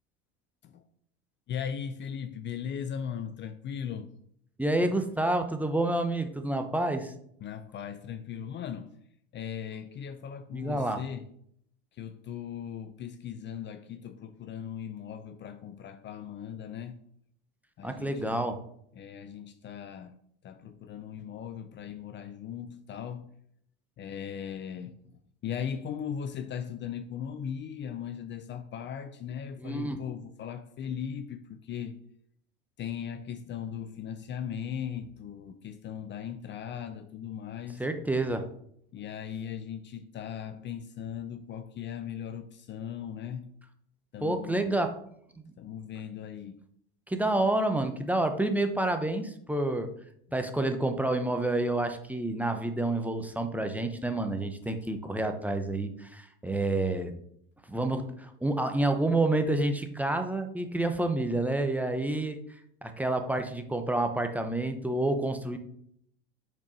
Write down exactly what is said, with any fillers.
E aí, Felipe, beleza, mano? Tranquilo? E aí, Gustavo, tudo bom, meu amigo? Tudo na paz? Na paz, tranquilo. Mano, é, queria falar com Diga lá. você que eu tô pesquisando aqui, tô procurando um imóvel para comprar com a Amanda, né? A Ah, que gente, legal. é, a gente tá, tá procurando um imóvel para ir morar junto, tal. É, e aí, como você está estudando economia, manja dessa parte, né? Eu falei, pô, Hum, vou falar com o Felipe, porque tem a questão do financiamento, questão da entrada, tudo mais. certeza. E aí a gente está pensando qual que é a melhor opção, né? Pô, que Estamos legal. estamos vendo aí. Que da hora, mano, que da hora. Primeiro, parabéns por estar escolhendo comprar o imóvel aí. Eu acho que na vida é uma evolução pra gente, né, mano? A gente tem que correr atrás aí. É, vamos, um- a- em algum momento a gente casa e cria família, né? E aí, aquela parte de comprar um apartamento ou construir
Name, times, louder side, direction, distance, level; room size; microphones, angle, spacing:
voice 1, 1.5-4.1 4.8-5.0 7.4-9.0 9.3-11.3 11.9-17.0 17.8-18.5 18.9-20.1 20.4-23.3 24.0-25.0 25.4-32.0 32.8-37.8 38.9-43.5 44.1-44.8 45.6-46.6, left 8 dB, 35° left, 0.6 m, -38 dB
voice 2, 4.6-7.1 10.5-11.0 17.8-18.6 29.6-30.0 37.8-38.5 44.2-45.0 47.1-49.9 50.3-57.1 57.7-62.4 62.8-65.6, right 2 dB, 5° right, 0.8 m, -29 dB
5.9 x 4.5 x 5.2 m
hypercardioid pair, 95°, 32 cm